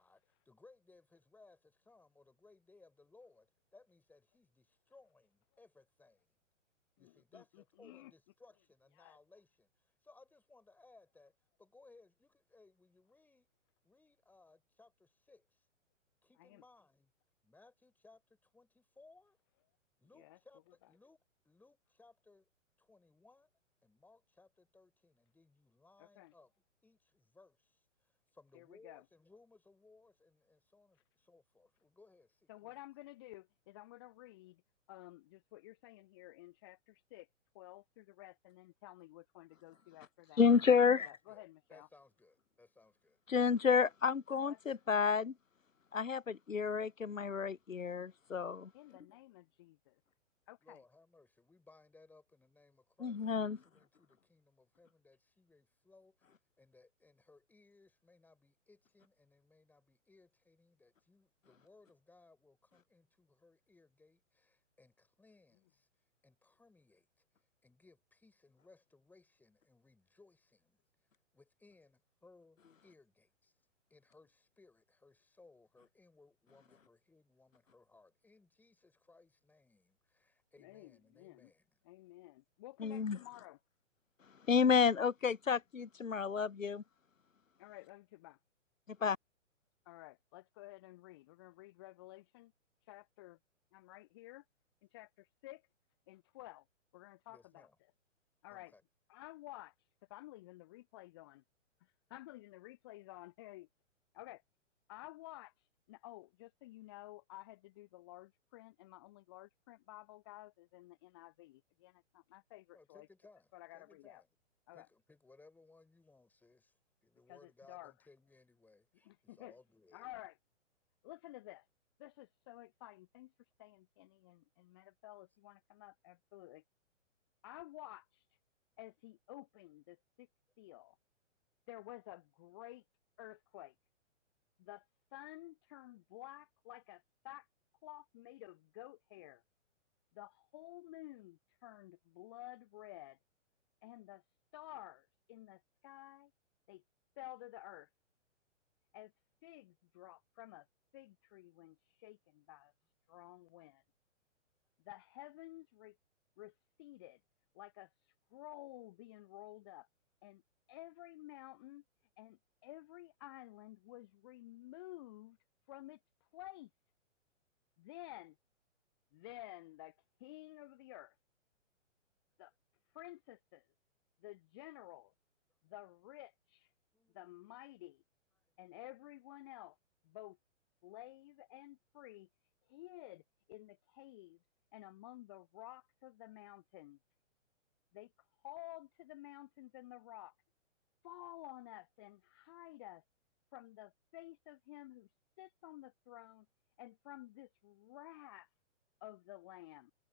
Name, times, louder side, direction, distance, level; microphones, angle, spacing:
voice 1, 0.0-6.3 7.0-13.5 13.8-15.7 16.2-17.1 17.4-19.4 20.0-22.5 22.8-23.5 23.8-26.5 26.8-32.8 41.0-43.2 50.6-56.2 56.6-65.9 66.2-67.2 67.6-70.8 71.3-73.5 73.9-81.8 97.3-97.8 98.5-98.8 112.7-114.3 114.7-116.8 117.0-120.1 176.9-177.4, left 3 dB, 5° left, 4.8 m, -65 dB
voice 2, 7.0-8.1 8.9-9.2 16.4-16.6 20.2-20.4 26.0-26.3 28.5-29.0 32.5-34.6 34.9-37.3 37.5-41.9 44.4-44.6 48.7-50.0 50.5-50.8 80.6-81.5 81.8-83.6 87.6-88.4 89.9-92.5 92.8-93.4 93.7-94.4 94.9-95.6 96.1-96.6 96.9-97.7 98.4-98.7 99.1-101.4 101.8-103.7 104.1-104.4 104.9-113.1 113.5-114.2 114.7-114.9 117.3-117.9 119.0-119.6 119.9-120.4 121.0-121.7 122.0-123.3 123.6-126.6 127.4-128.4 128.8-130.3 130.6-131.0 131.7-132.8 133.2-133.7 134.6-134.9 135.1-137.5 137.8-139.4 140.1-143.2 143.8-144.2 144.5-146.3 146.7-146.8 147.2-147.9 148.9-149.1 149.4-150.7 150.9-152.7 153.1-153.8 154.8-156.0 156.4-157.2 157.5-159.9 160.2-160.4 160.7-161.8 162.2-165.4 165.7-166.0 166.3-166.7 167.8-168.4 169.1-171.2 172.4-172.5 172.9-173.7 174.2-175.1 175.6-176.7 177.1-178.0 178.6-179.8 180.0-180.4 180.8-182.3 182.7-183.2 183.5-184.4 184.7-187.0 187.9-188.1 188.4-190.3 191.0-193.0 193.5-195.1 195.4-196.5 196.8-198.5 199.0-199.9, left 18 dB, 20° left, 0.7 m, -53 dB
voice 3, 40.4-41.1 43.3-45.3 45.9-48.7 53.0-53.6 82.8-83.2 84.5-86.8 89.0-89.2, left 6 dB, 90° left, 0.6 m, -30 dB
figure-of-eight pair, 125°, 38 cm